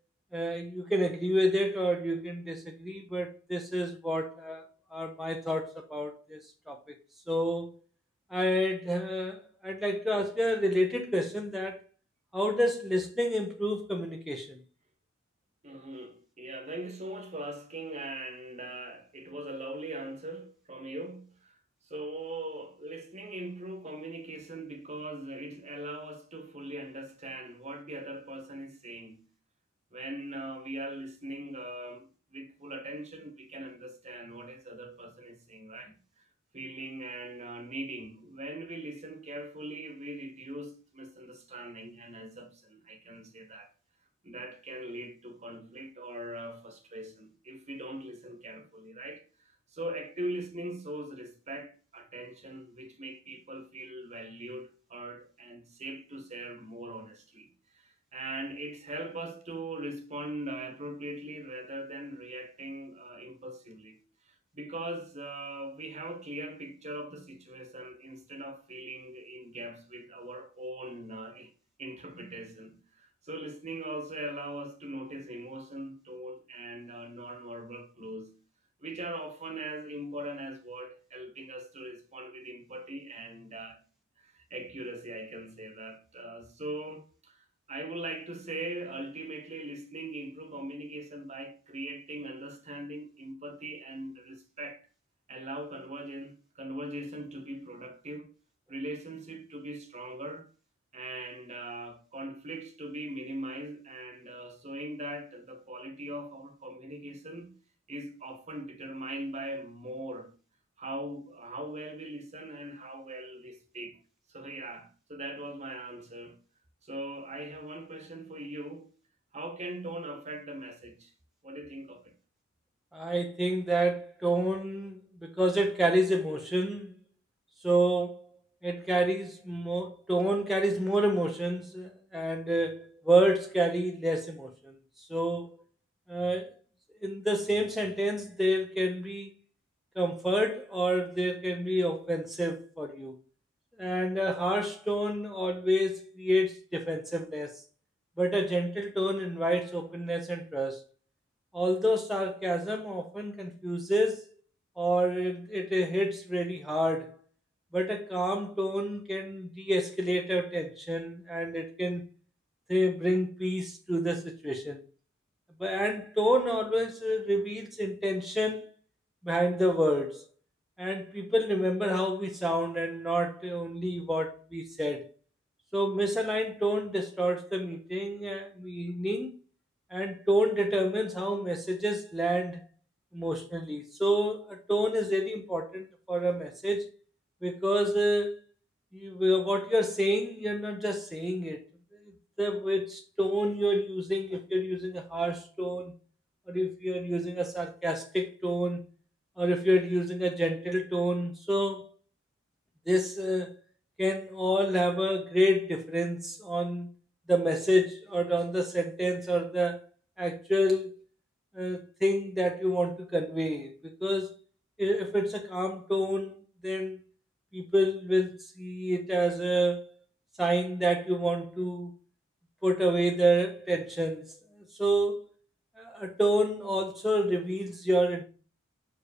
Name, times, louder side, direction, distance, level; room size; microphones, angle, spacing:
voice 1, 0.3-4.7 4.9-6.4 6.7-6.8 7.3-7.7 8.3-11.8 12.3-14.6 122.9-126.9 127.6-128.2 128.6-135.5 136.1-136.5 137.0-139.3 140.0-143.2 143.8-147.6 148.2-150.8 151.5-154.3 154.8-157.2 157.7-162.0 162.7-164.8 165.6-168.7 169.2-170.2 170.8-175.1 175.7-179.3 179.9-182.6 183.1-186.9 187.4-188.3 188.9-191.6 192.4-195.9 196.5-198.8 199.4-201.9 202.9-203.6 204.0-206.9 207.3-209.8 210.2-211.0 211.5-214.3 214.8-216.3 216.6-217.0 217.5-219.8 220.4-221.9 222.6-225.2 225.8-228.2, equal, ahead, 0.7 m, -29 dB
voice 2, 15.6-21.6 21.9-29.2 29.9-36.0 36.5-43.7 44.2-64.0 64.5-71.5 71.8-78.4 78.8-83.8 84.2-94.8 95.3-98.3 98.7-100.5 100.9-107.6 107.9-110.3 110.8-114.0 114.3-116.4 116.8-118.9 119.3-121.1 121.4-122.1, right 1 dB, 35° right, 1.3 m, -41 dB
6.2 x 4.9 x 4.8 m
head